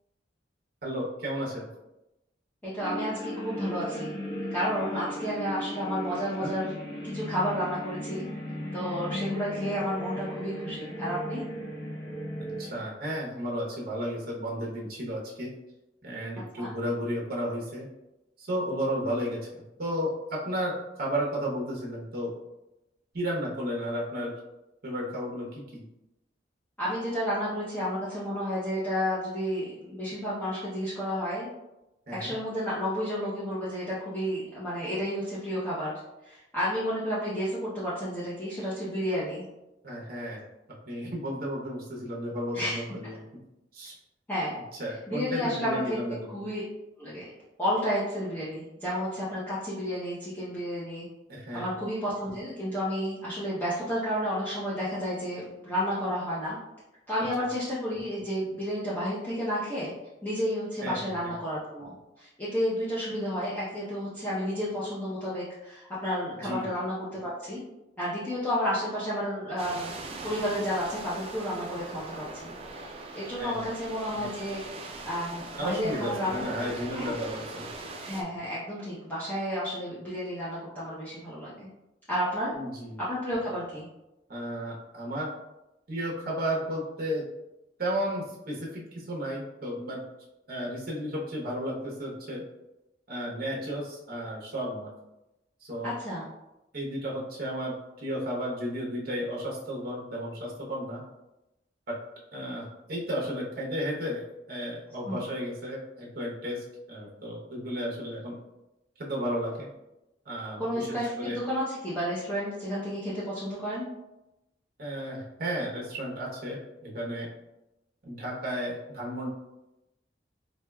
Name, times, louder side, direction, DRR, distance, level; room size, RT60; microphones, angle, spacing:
voice 1, 0.8-1.7 6.4-6.5 12.4-15.5 16.0-17.9 18.4-19.4 19.8-22.3 23.1-24.3 24.8-25.8 32.1-32.3 39.8-40.4 40.8-43.2 43.7-43.9 44.8-46.5 51.3-51.7 60.8-61.3 66.4-66.7 73.4-73.6 75.5-77.7 82.5-83.0 84.3-85.3 85.9-87.2 87.8-90.0 90.5-92.4 93.1-94.9 95.6-95.9 96.7-101.0 101.9-102.0 102.3-104.2 104.5-108.4 109.0-109.7 110.3-111.4 114.8-117.3 118.0-119.3, equal, 55° right, -3 dB, 0.9 m, -33 dB
voice 2, 2.6-4.1 4.5-6.7 7.1-8.3 8.7-11.4 16.6-16.7 26.8-31.5 32.1-39.4 42.5-43.1 44.3-44.6 45.1-46.0 46.3-46.6 47.0-47.3 47.6-51.1 51.5-56.6 57.1-59.9 60.2-67.6 68.0-69.9 70.2-74.7 75.0-77.2 78.0-81.7 82.1-82.5 83.0-83.9 95.8-96.2 105.1-105.2 110.6-113.9, equal, 10° left, -10 dB, 0.6 m, -31 dB
sound 1, 2.8-12.7, equal, 60° left, 0.9 m, -36 dB
sound 2, 69.6-78.2, right 2 dB, 30° right, 0.3 m, -41 dB
4.4 x 2.3 x 2.2 m, 0.94 s
head